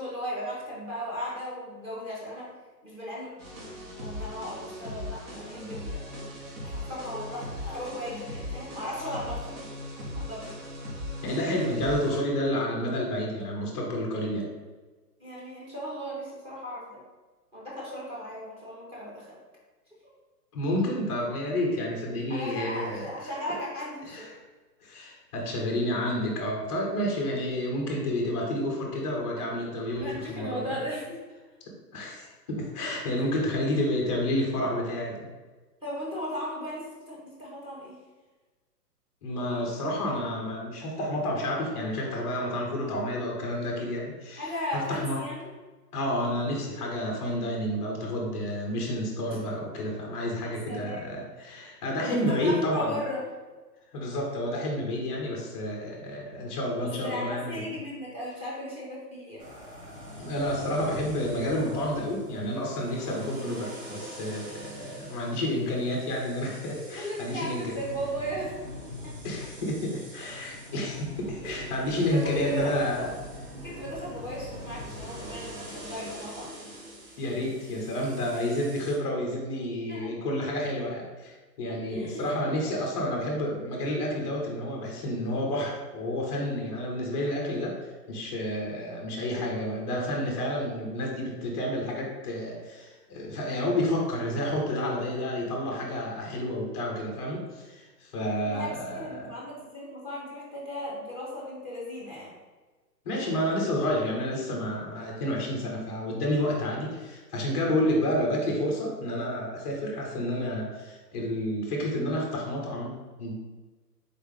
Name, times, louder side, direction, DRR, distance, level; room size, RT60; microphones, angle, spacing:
voice 1, 0.0-2.5 2.8-3.3 4.0-6.0 6.6-9.7 10.0-10.6 15.2-17.0 17.5-19.4 22.3-24.3 30.0-31.2 35.8-38.0 44.3-45.4 50.4-51.2 52.0-53.3 56.8-59.5 64.7-65.0 66.7-68.5 69.0-69.1 71.4-71.5 72.1-73.1 73.6-76.5 78.3-78.4 79.9-80.1 81.6-82.4 98.4-102.3, equal, 10° right, -5 dB, 1.0 m, -36 dB
sound 1, 3.4-12.2, left 1 dB, 50° right, 1.4 m, -38 dB
voice 2, 11.2-14.5 20.5-23.1 24.1-24.3 24.8-30.6 31.9-35.3 39.2-45.2 45.9-53.0 53.9-57.7 60.2-67.7 69.2-73.1 77.2-99.3 103.0-113.3, left 1 dB, 20° left, -2 dB, 0.5 m, -30 dB
space breathing, 59.4-79.0, equal, 30° right, 1.1 m, -43 dB
4.0 x 3.3 x 3.6 m, 1.3 s
hypercardioid pair, 140°, 50 cm